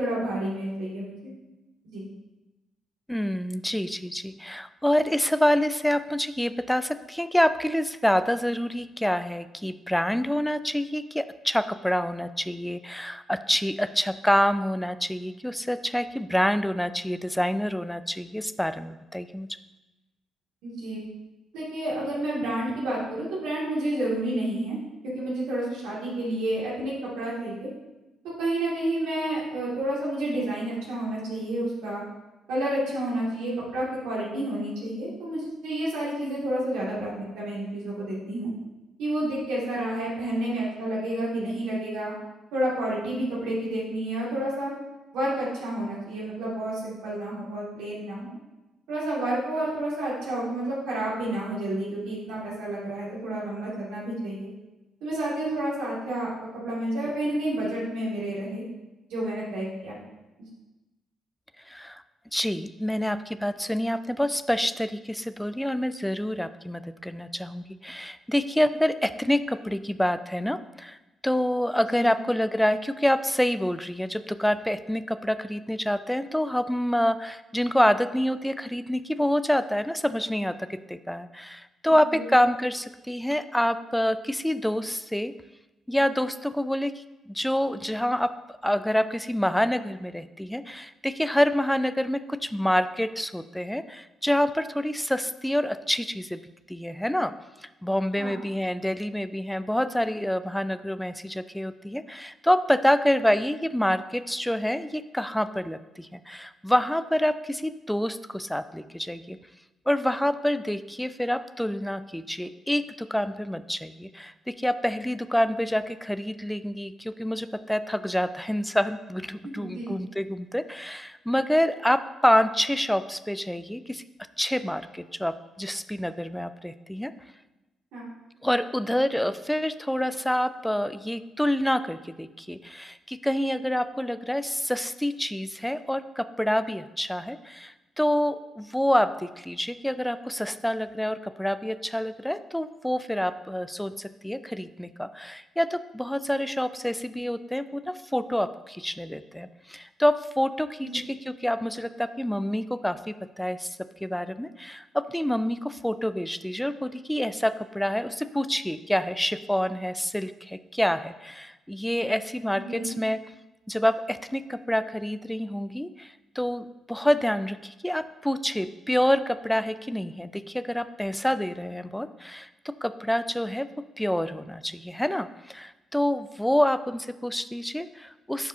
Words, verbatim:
थोड़ा भारी महस रही है मुझे। जी। हुँ, जी, जी, जी। और इस हवाले से आप मुझे ये बता सकती हैं कि आपके लिए ज़्यादा ज़रूरी क्या है कि ब्रांड होना चाहिए कि अच्छा कपड़ा होना चाहिए, अच्छी अच्छा काम होना चाहिए कि उससे अच्छा है कि ब्रांड होना चाहिए, डिज़ाइनर होना चाहिए? इस बारे में बताइए मुझे। जी। देखिए, अगर मैं ब्रांड की बात करूँ तो ब्रांड मुझे ज़रूरी नहीं है, क्योंकि मुझे थोड़ा-सा शादी के लिए एथनिक कपड़ा चाहिए। तो कहीं न कहीं मैं अ, थोड़ा-सा मुझे डिज़ाइन अच्छा होना चाहिए, उसका कलर अच्छा होना चाहिए, कपड़ा की क्वालिटी होनी चाहिए। तो मुझे ये सारी चीज़ें थोड़ा-सा ज़्यादा प्राथमिकता मैं इन चीज़ों को देती हूँ, कि वो दिख कैसा रहा है, पहनने में अच्छा लगेगा कि नहीं लगेगा। थोड़ा क्वालिटी भी कपड़े की देखनी है और थोड़ा-सा वर्क अच्छा होना चाहिए, मतलब बहुत सिंपल ना हो, बहुत प्लेन ना हो। थोड़ा-सा वर्क हो और थोड़ा-सा अच्छा हो कि मतलब खराब भी ना हो जल्दी, क्योंकि इतना पैसा लग रहा है तो थोड़ा लंबा चलना भी चाहिए। तो मैं चाहती हूँ थोड़ा-सा अच्छा अ, कपड़ा मिल जाए और कहीं न कहीं बजट में मेरे रहे, जो मैंने तय किया है। जी। जी, मैंने आपकी बात सुनी, आपने बहुत स्पष्ट तरीके से बोली और मैं ज़रूर आपकी मदद करना चाहूँगी। देखिए, अगर एथनिक कपड़े की बात है ना, तो अगर जी। आपको लग रहा है, क्योंकि आप सही बोल रही हैं, जब दुकान पे एथनिक कपड़ा खरीदने जाते हैं, तो हम अ, जिनको आदत नहीं होती है खरीदने की, वो हो जाता है ना, समझ नहीं आता कितने का है। तो आप एक काम बिल्कुल। कर सकती हैं, आप अ, किसी दोस्त से या दोस्तों को बोलें कि जो जहाँ आप अगर आप किसी महानगर में रहती हैं, देखिए हर महानगर में कुछ मार्केट्स होते हैं, जहाँ पर थोड़ी सस्ती और अच्छी चीज़ें बिकती हैं, है ना? बॉम्बे में हाँ। भी हैं, दिल्ली में भी हैं, बहुत सारी अ, महानगरों में ऐसी जगह होती हैं। तो आप पता करवाइए ये मार्केट्स जो हैं, ये कहाँ पर लगती हैं। वहाँ पर आप किसी दोस्त को साथ लेके जाइए और वहाँ पर देखिए, फिर आप तुलना कीजिए, एक दुकान पे मत जाइए। देखिए, आप पहली दुकान पे जाके खरीद लेंगी, क्योंकि मुझे पता है थक जाता है इंसान ढूँढ ढूँढ जी, जी। घूमते-घूमते। मगर आप पाँच छह शॉप्स पे जाइए, किसी अच्छे मार्केट जो आप जिस भी नगर में आप रहती हैं, हाँ। और उधर अ, फिर थोड़ा-सा आप अ, ये तुलना करके देखिए कि कहीं अगर आपको लग रहा है सस्ती चीज़ है और कपड़ा भी अच्छा है, तो वो आप देख लीजिए कि अगर आपको सस्ता लग रहा है और कपड़ा भी अच्छा लग रहा है, तो वो फिर आप अ, सोच सकती हैं खरीदने का। या तो बहुत सारे शॉप्स ऐसे भी होते हैं, वो ना फ़ोटो आपको खींचने देते हैं। तो आप फ़ोटो खींच जी। के, क्योंकि आप मुझे लगता है आपकी मम्मी को काफ़ी पता है इस सब के बारे में, अपनी मम्मी को फ़ोटो भेज दीजिए और बोलिए कि ऐसा कपड़ा है, उससे पूछिए क्या है, शिफॉन है, सिल्क है, क्या है? ये ऐसी मार्केट्स जी। में जब आप एथनिक कपड़ा खरीद रही होंगी, तो बहुत ध्यान रखिए कि आप पूछे प्योर कपड़ा है कि नहीं है। देखिए, अगर आप पैसा दे रहे हैं बहुत, तो कपड़ा जो है वो प्योर होना चाहिए, है ना? तो वो आप उनसे पूछ लीजिए। उस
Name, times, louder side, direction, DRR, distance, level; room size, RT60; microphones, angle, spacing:
voice 1, 0.0-1.3 1.8-2.0 20.6-21.0 21.5-24.8 25.2-27.7 28.4-32.0 32.5-38.5 39.0-42.1 42.5-44.7 45.1-48.4 48.9-54.5 55.0-58.6 59.1-60.0 71.9-72.1 82.2-82.3 98.2-98.3 119.4-119.9 127.9-128.1 150.8-150.9 162.7-162.8, right 1 dB, 70° right, -5 dB, 2.1 m, -30 dB
voice 2, 3.1-19.5 61.7-62.0 62.3-71.0 71.2-85.3 85.9-88.3 88.6-96.4 96.7-97.3 97.6-109.4 109.9-124.0 124.4-127.1 128.4-153.7 154.0-163.2 163.7-178.5, equal, 5° left, 13 dB, 0.4 m, -27 dB
10.5 x 4.7 x 2.7 m, 1.0 s
hypercardioid pair, 45°, 0 cm